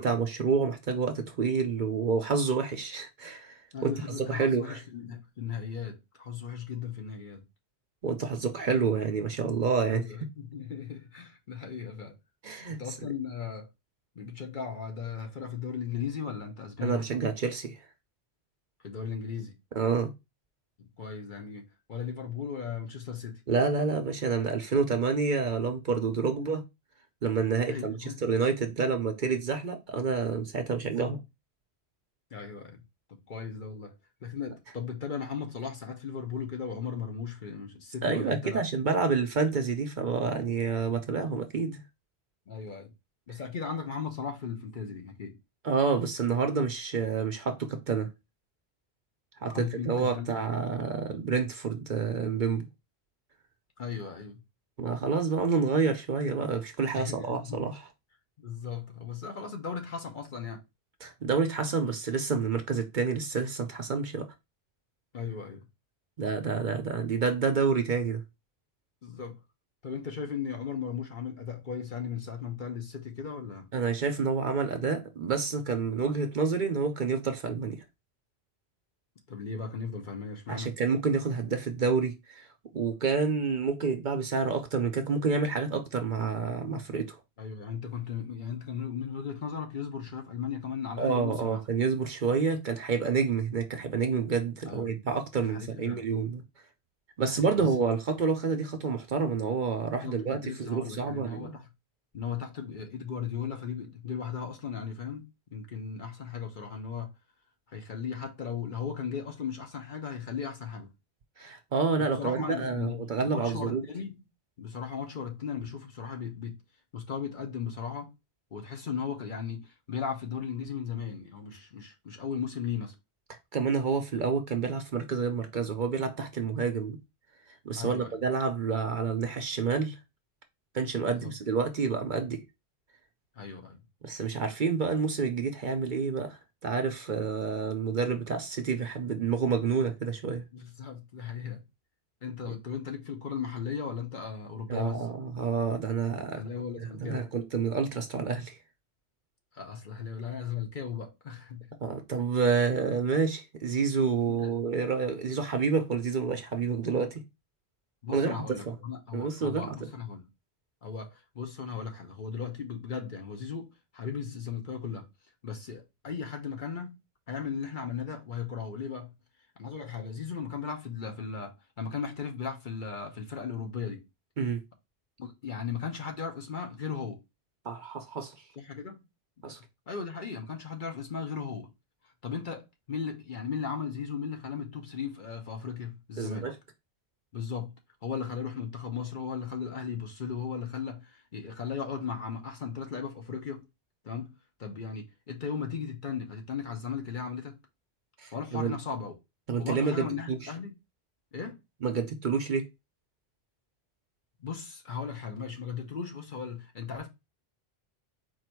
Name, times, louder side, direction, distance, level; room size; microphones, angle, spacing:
voice 1, 0.0-3.9 4.3-4.8 8.0-10.0 12.4-12.8 16.8-17.8 19.7-20.1 23.5-26.6 27.2-31.2 38.0-41.8 45.6-48.1 49.4-52.7 54.8-57.8 61.0-64.3 66.2-68.2 73.7-77.8 80.5-82.5 82.7-87.2 91.0-96.4 97.2-101.5 111.4-113.8 123.5-127.0 127.6-129.9 130.7-132.4 134.0-140.4 144.7-146.4 147.0-148.6 151.8-157.2 158.1-158.8 159.1-159.7 174.4-174.6 177.6-178.3 179.4-179.6 186.2-186.5 198.2-198.7 199.5-200.4 201.8-202.6, right 5 dB, 50° right, 0.8 m, -28 dB
voice 2, 3.7-7.4 9.9-12.2 12.7-13.7 14.2-17.1 18.8-19.6 20.8-23.4 26.3-26.5 27.6-28.2 31.0-31.2 32.3-32.8 33.1-33.9 34.2-38.6 42.5-42.9 43.3-45.4 49.5-50.3 53.8-54.4 56.9-57.6 58.4-60.6 65.1-65.7 69.0-69.4 69.8-73.7 79.3-80.7 87.4-91.6 94.6-95.0 95.4-96.1 97.2-97.7 100.0-101.7 102.1-107.1 107.7-110.9 112.0-114.2 114.6-116.6 116.9-118.1 118.5-122.9 127.8-128.2 131.1-131.3 133.4-133.8 140.5-141.6 142.2-145.0 146.3-147.3 149.5-151.8 154.2-154.5 158.0-160.3 160.8-165.1 165.4-166.9 167.3-169.1 169.6-174.0 175.2-177.2 178.6-179.0 179.4-179.5 179.9-181.7 182.2-186.5 187.3-187.8 188.0-193.7 194.0-197.6 198.3-199.2 199.6-200.7 201.3-201.6 204.4-207.1, left 7 dB, 50° left, 1.0 m, -37 dB
4.6 x 2.6 x 4.4 m
omnidirectional pair, 1.1 m